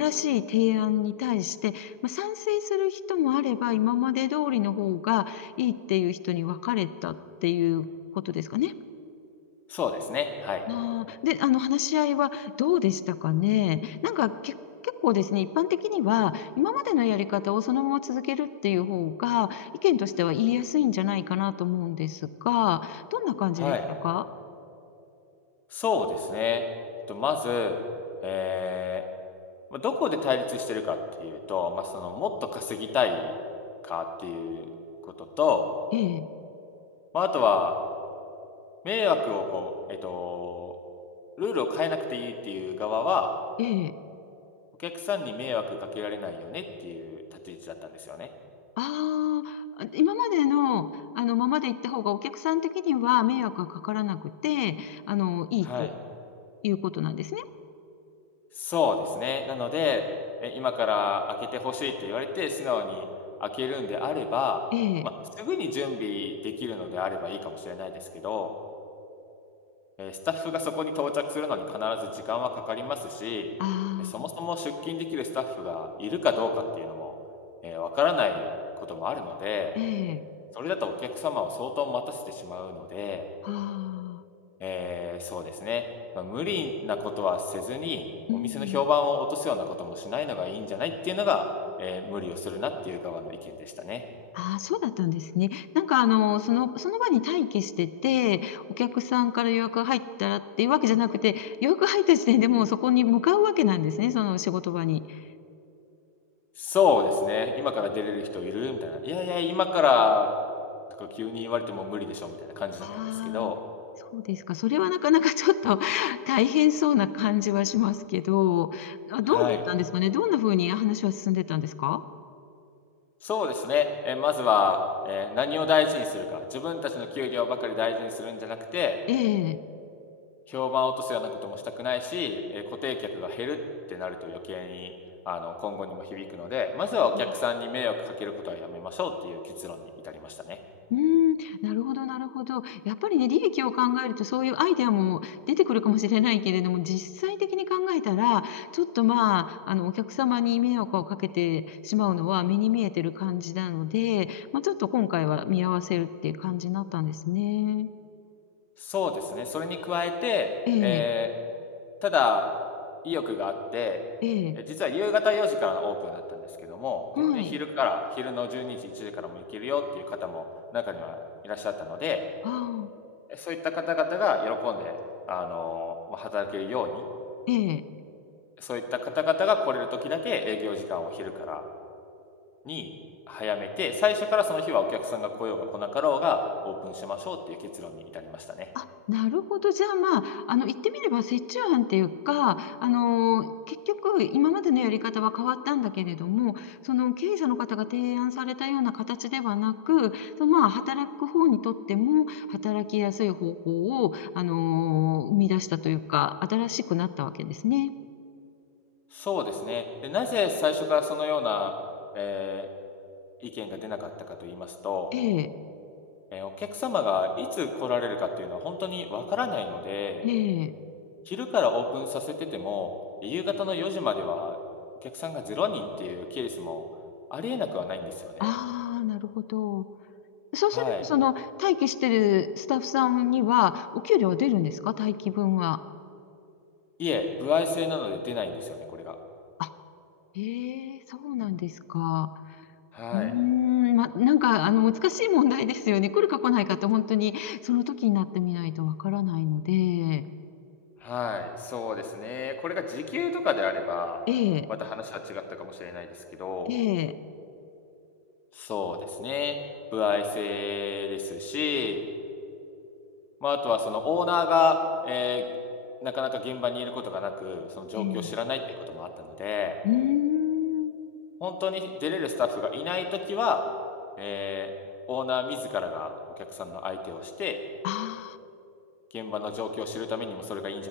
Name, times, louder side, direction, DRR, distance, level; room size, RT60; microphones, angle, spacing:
voice 1, 0.0-7.2 7.4-7.9 8.1-8.7 10.7-14.5 14.8-23.8 24.0-24.2 35.9-36.3 43.6-43.9 48.8-50.9 51.1-55.9 56.6-57.4 64.7-65.1 73.6-74.3 79.8-80.2 83.4-84.2 88.3-88.8 94.3-105.0 112.8-113.5 114.1-122.0 129.1-129.6 140.9-157.9 160.7-161.0 164.2-164.6 167.2-167.6 172.4-172.9 177.5-177.8 188.7-207.9 215.1-215.5 220.2-220.7 228.4-229.9 230.5-235.8 239.6-239.7 240.3-242.3 243.1-250.3 254.3-254.7 256.7-257.1 267.9-268.4 269.8-270.9 277.8-278.4, left 13 dB, 55° left, 15 dB, 0.5 m, -25 dB
voice 2, 9.7-10.6 23.6-23.8 25.7-26.6 27.1-27.8 28.2-29.0 29.7-33.3 33.8-34.7 35.0-35.7 37.1-37.7 38.8-40.7 41.4-43.3 44.8-48.3 55.6-55.9 58.6-60.0 60.4-63.1 63.4-64.6 65.0-65.1 65.4-68.5 70.0-73.5 74.0-77.1 77.6-78.5 78.8-79.7 80.5-83.2 84.6-85.8 86.1-91.4 91.8-94.0 106.6-110.3 111.0-113.6 119.3-119.6 123.2-124.8 125.0-129.0 130.5-133.6 133.9-134.9 135.3-140.6 158.8-160.5 160.8-161.3 162.0-162.5 163.0-164.0 164.5-170.5 170.7-171.2 171.4-172.2 173.3-175.0 175.3-177.0 178.6-181.6 182.6-182.9 183.3-188.7 209.1-211.7 212.1-212.7 213.4-215.1 216.3-220.2 221.3-222.9 223.2-224.6 225.0-226.8 227.3-228.5 230.7-231.0 237.0-239.2 242.9-243.3 251.0-254.2 254.7-256.1 256.4-256.7 258.5-259.5 259.9-262.0 263.4-264.8 265.0-265.5 266.0-268.6 268.9-269.8 271.4-273.6 274.2-274.7 275.1-276.1 276.5-277.6 279.1-280.9, left 6 dB, 20° left, 6 dB, 1.0 m, -29 dB
18.0 x 10.5 x 4.4 m, 2.8 s
supercardioid pair, 155°, 9 cm